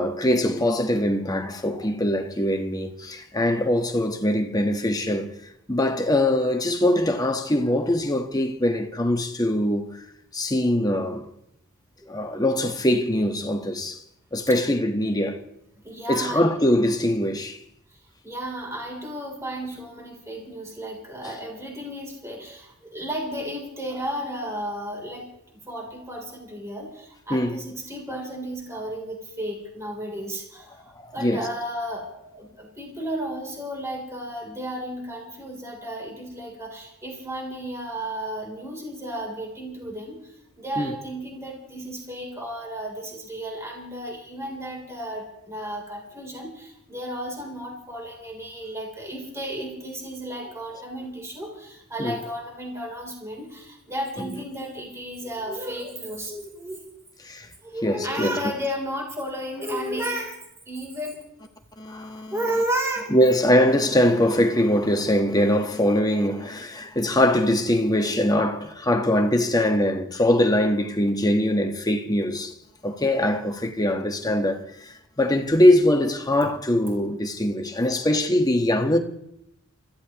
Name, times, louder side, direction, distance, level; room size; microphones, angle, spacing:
voice 1, 0.0-5.3 5.7-9.9 10.3-11.3 12.1-14.0 14.3-15.4 16.1-17.6 21.2-21.3 27.3-27.6 31.2-31.5 40.8-40.9 52.0-52.2 54.2-54.3 57.2-57.5 57.8-58.4 61.8-62.3 63.1-72.5 72.8-79.0, left 1 dB, 20° left, 1.3 m, -22 dB
voice 2, 15.8-16.6 17.9-25.3 25.7-56.8 57.6-60.4 60.7-61.2 62.3-63.1 76.4-76.5, right 1 dB, 15° right, 3.5 m, -33 dB
29.0 x 14.5 x 3.0 m
head